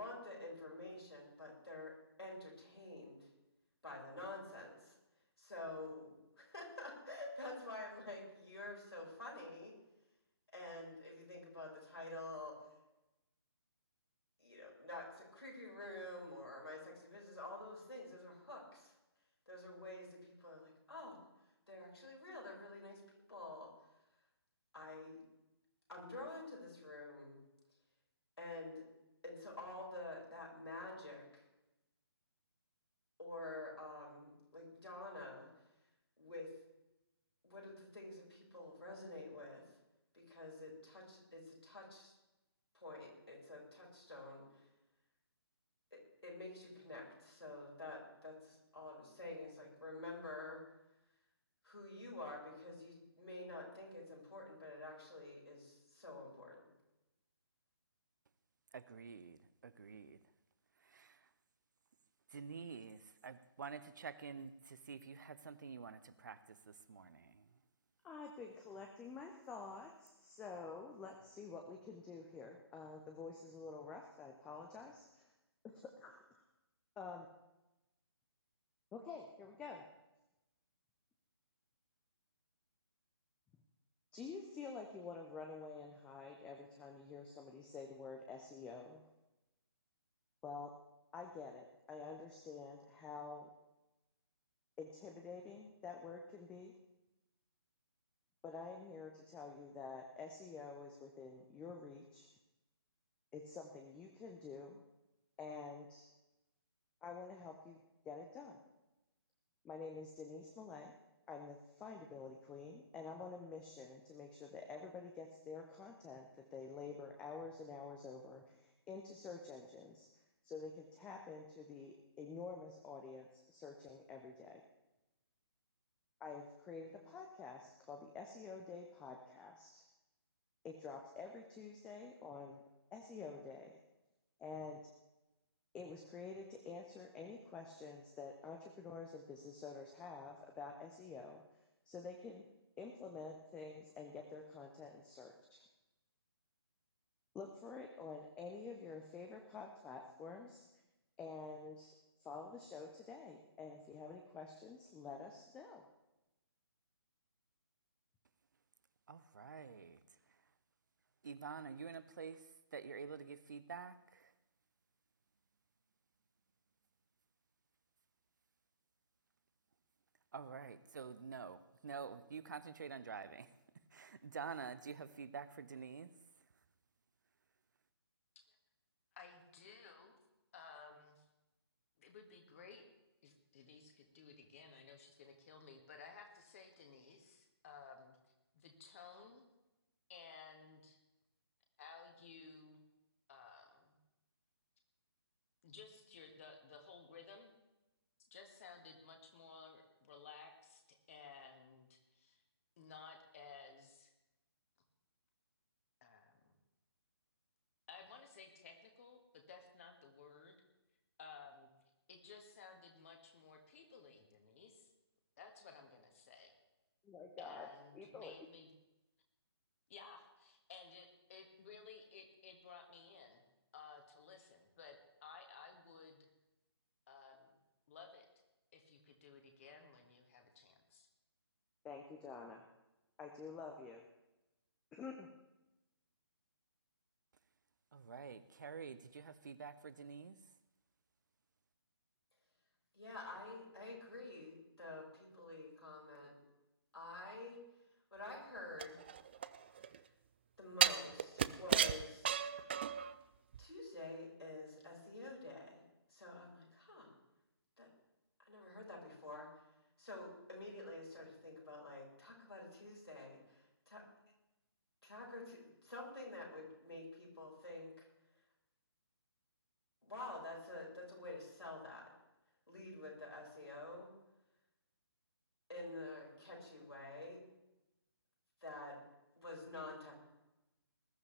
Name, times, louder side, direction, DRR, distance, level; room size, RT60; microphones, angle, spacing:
voice 1, 0.0-3.3 3.8-5.0 5.4-9.8 10.5-12.6 14.4-18.9 19.5-21.2 21.7-23.7 24.7-25.2 25.9-27.4 28.4-28.9 29.2-31.4 33.2-35.5 36.2-36.5 37.4-39.6 40.1-42.1 42.7-44.5 45.9-50.6 51.6-56.6 242.9-246.4 246.9-247.6 248.1-249.0 249.8-249.9 250.6-252.3 253.6-255.8 256.1-257.1 257.8-257.9 258.5-259.6 260.0-264.0 265.0-268.0 270.0-272.1 272.7-274.1 275.7-277.4 278.6-279.0 279.4-280.2, left 2 dB, 75° left, -2 dB, 6.1 m, -49 dB
voice 2, 58.7-60.2 60.8-61.2 62.3-67.5 159.1-160.0 161.2-162.5 162.7-164.3 170.3-171.6 171.8-173.5 173.9-176.1 237.9-240.4, right 6 dB, 45° right, 15 dB, 0.8 m, -48 dB
voice 3, 68.0-75.3 75.6-76.4 77.0-77.3 78.9-79.8 84.1-89.0 90.4-90.7 91.1-93.5 94.8-96.7 98.4-102.3 103.3-104.8 105.4-106.1 107.0-108.6 109.6-110.9 111.3-120.1 120.4-124.6 126.2-129.9 130.6-132.6 132.9-133.8 134.4-134.8 135.7-142.4 142.8-145.6 147.3-150.7 151.2-155.8 217.0-217.7 217.9-218.4 231.8-232.7 233.2-234.0 234.9-235.3, left 4 dB, 5° left, 3 dB, 0.7 m, -49 dB
voice 4, 179.1-180.2 180.5-181.2 182.0-182.8 183.2-188.2 188.5-189.5 190.1-191.0 191.8-192.8 193.3-194.0 195.6-197.5 198.3-202.4 202.8-204.1 206.0-206.6 207.9-210.6 211.2-211.7 212.1-214.9 215.4-216.5 217.4-218.7 219.9-223.4 223.7-226.3 227.1-227.6 227.9-228.3 228.7-231.1, left 5 dB, 30° left, 4 dB, 2.0 m, -57 dB
sound 1, 248.8-250.0 250.8-253.2 253.5-253.6, right 8 dB, 25° right, 0.4 m, -35 dB
20.0 x 13.0 x 3.5 m, 0.95 s
figure-of-eight pair, 140°, 14 cm